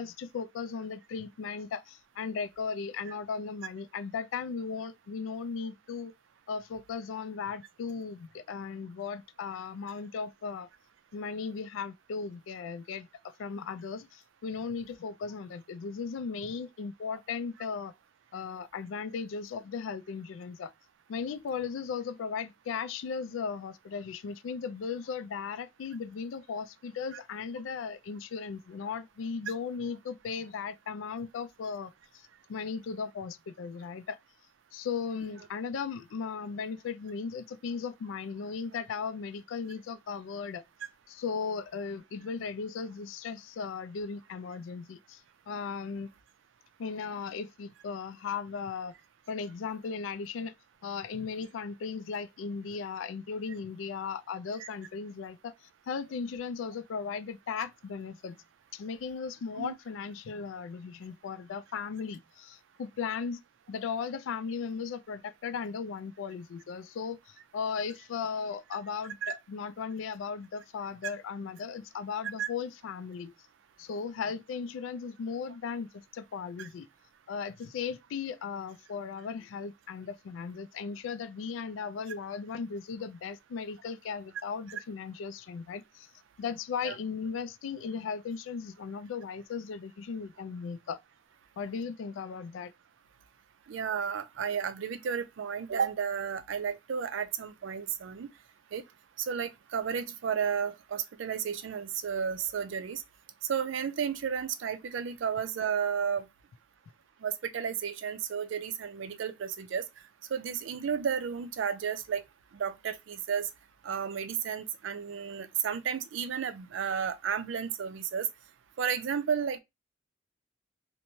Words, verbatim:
to focus on the treatment and recovery and not on the money. At that time we won't we don't need to uh, focus on where to and what uh, amount of uh, money we have to ge- get from others. We don't need to focus on that. This is the main important uh, uh, advantages of the health insurance. Uh, Many policies also provide cashless uh, hospitalization, which means the bills are directly between the hospitals and the insurance. Not we don't need to pay that amount of uh, money to the hospitals, right? So um, another um, uh, benefit means it's a peace of mind, knowing that our medical needs are covered. So uh, it will reduce us the stress uh, during emergency. Um, in uh, if we uh, have uh, for an example, in addition, uh, in many countries like India, including India, other countries like uh, health insurance also provide the tax benefits, making a smart financial uh, decision for the family who plans that all the family members are protected under one policy. So, so uh, if uh, about not only about the father or mother, it's about the whole family. So health insurance is more than just a policy. Uh, it's a safety uh, for our health and the finances. Ensure that we and our loved one receive the best medical care without the financial strain, right? That's why investing in the health insurance is one of the wisest decision we can make. What do you think about that? Yeah, I agree with your point, and uh, I like to add some points on it. So, like coverage for uh, hospitalization and uh, surgeries. So, health insurance typically covers uh, hospitalization, surgeries, and medical procedures. So these include the room charges like doctor fees, uh, medicines, and sometimes even a, uh, ambulance services. For example, like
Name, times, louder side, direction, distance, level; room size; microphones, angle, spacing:
voice 1, 0.0-6.1 6.5-10.7 11.1-17.9 18.3-20.7 21.1-34.2 34.7-40.6 41.1-46.1 46.8-48.9 49.3-50.5 50.8-55.5 55.9-58.4 58.7-63.4 63.7-73.3 73.8-76.9 77.3-86.1 86.4-91.0 91.6-92.7, left 5 dB, 85° left, 0.3 m, -37 dB
voice 2, 93.7-98.3 98.7-98.8 99.2-103.0 103.5-106.3 107.2-109.9 110.3-112.2 112.5-113.5 113.8-118.3 118.8-119.6, right 7 dB, 70° right, 0.4 m, -32 dB
3.0 x 2.1 x 2.7 m
head